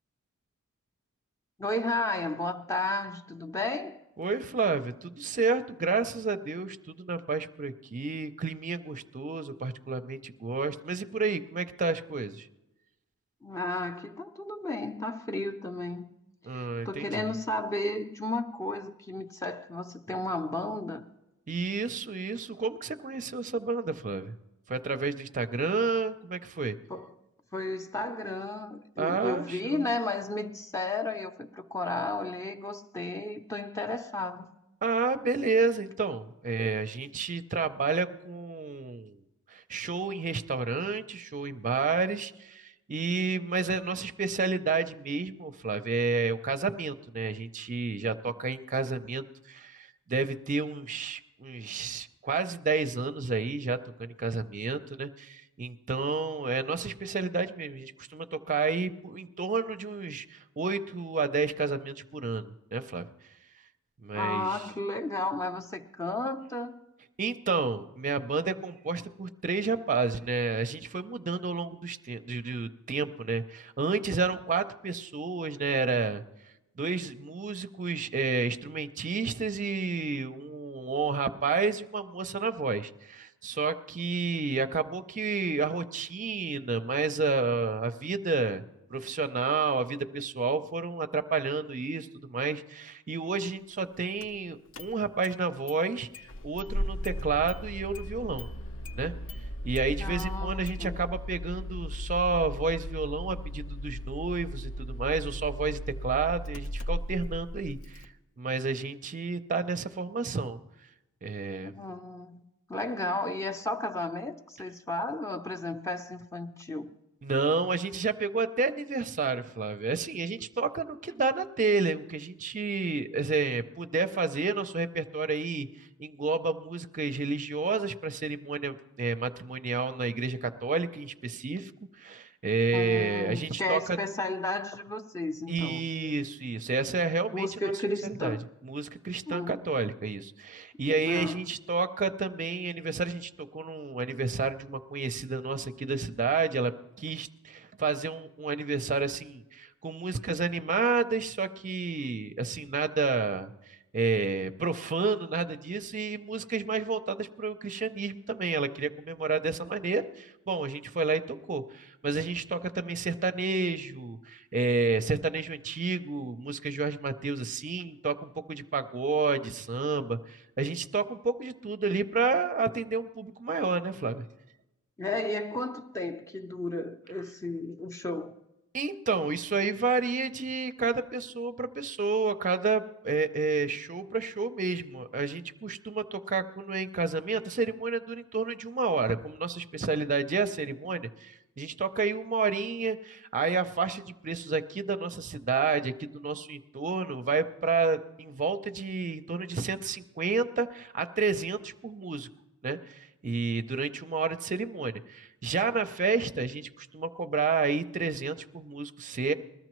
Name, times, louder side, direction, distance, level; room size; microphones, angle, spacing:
voice 1, 1.6-4.0 13.4-16.1 16.5-21.0 26.9-27.1 27.5-34.5 64.1-66.8 100.0-101.0 111.6-112.4 112.7-116.9 132.7-136.1 137.3-138.4 139.3-139.6 141.0-141.4 175.0-178.3, left 2 dB, 15° left, 0.5 m, -33 dB
voice 2, 4.2-12.5 16.5-17.3 21.5-24.3 24.7-26.8 29.0-29.9 34.8-39.2 39.5-63.1 64.0-64.6 67.2-76.2 76.8-88.6 88.9-96.1 96.4-98.5 98.9-99.1 99.6-108.1 108.4-110.6 111.2-111.7 117.2-131.7 132.0-134.0 135.5-137.5 138.0-138.4 138.6-146.7 147.0-153.5 153.9-174.2 178.7-202.3 202.6-209.3, right 4 dB, 35° right, 0.5 m, -30 dB
Engine starting, 94.2-94.3 94.7-95.4 95.7-95.8 96.1-108.1, equal, 60° left, 0.6 m, -36 dB
20.5 x 14.0 x 3.1 m
head